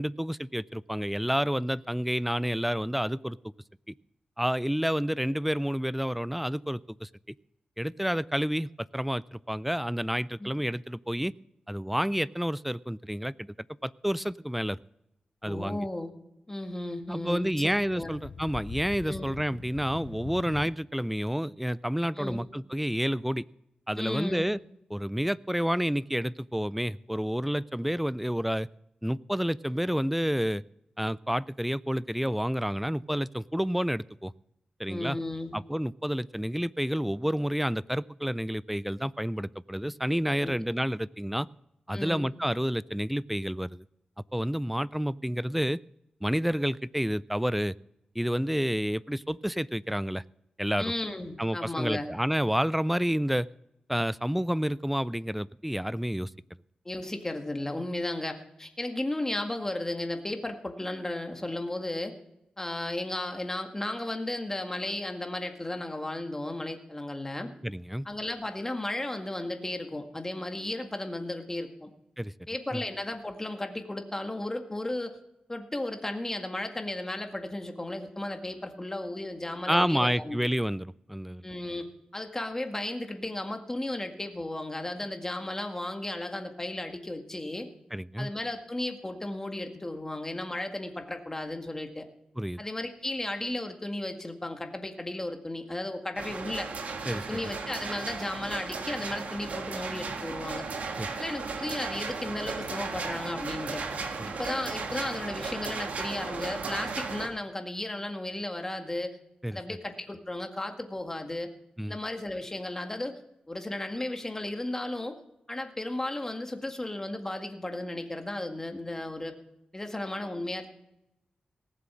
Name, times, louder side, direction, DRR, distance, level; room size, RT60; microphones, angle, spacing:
voice 1, 0.0-3.4 4.4-7.1 7.8-11.3 11.7-13.5 13.8-14.8 15.4-15.9 17.1-23.4 23.9-24.6 24.9-28.7 29.0-30.6 31.0-34.3 34.8-35.2 35.5-41.5 41.9-43.8 44.3-45.8 46.2-47.7 48.2-50.2 50.6-50.9 51.4-53.5 53.9-56.3 67.6-68.0 72.2-72.3 72.7-72.8 79.7-81.4 87.9-88.3 92.4-92.6 97.1-97.2 101.0-101.1 104.2-104.3 109.4-109.6 111.8-112.0, equal, 5° right, 20 dB, 0.4 m, -29 dB
voice 2, 15.4-16.1 16.5-18.1 19.0-19.3 22.2-22.4 24.0-24.5 34.9-35.5 40.4-40.5 41.9-42.3 50.8-52.1 56.9-62.1 62.6-67.5 68.1-71.9 72.5-75.2 75.5-80.4 81.4-81.9 82.1-87.7 88.2-92.1 92.6-96.7 97.1-100.6 101.2-103.8 104.4-109.2 109.5-111.5 111.9-113.2 113.5-115.2 115.5-119.3 119.7-120.7, left 1 dB, 20° left, 5 dB, 1.9 m, -34 dB
sound 1, 17.0-20.7, left 5 dB, 65° left, 0.6 m, -43 dB
sound 2, 96.2-107.3, right 4 dB, 75° right, 1.7 m, -35 dB
18.5 x 7.6 x 6.2 m, 0.84 s
cardioid pair, 80°, 2 cm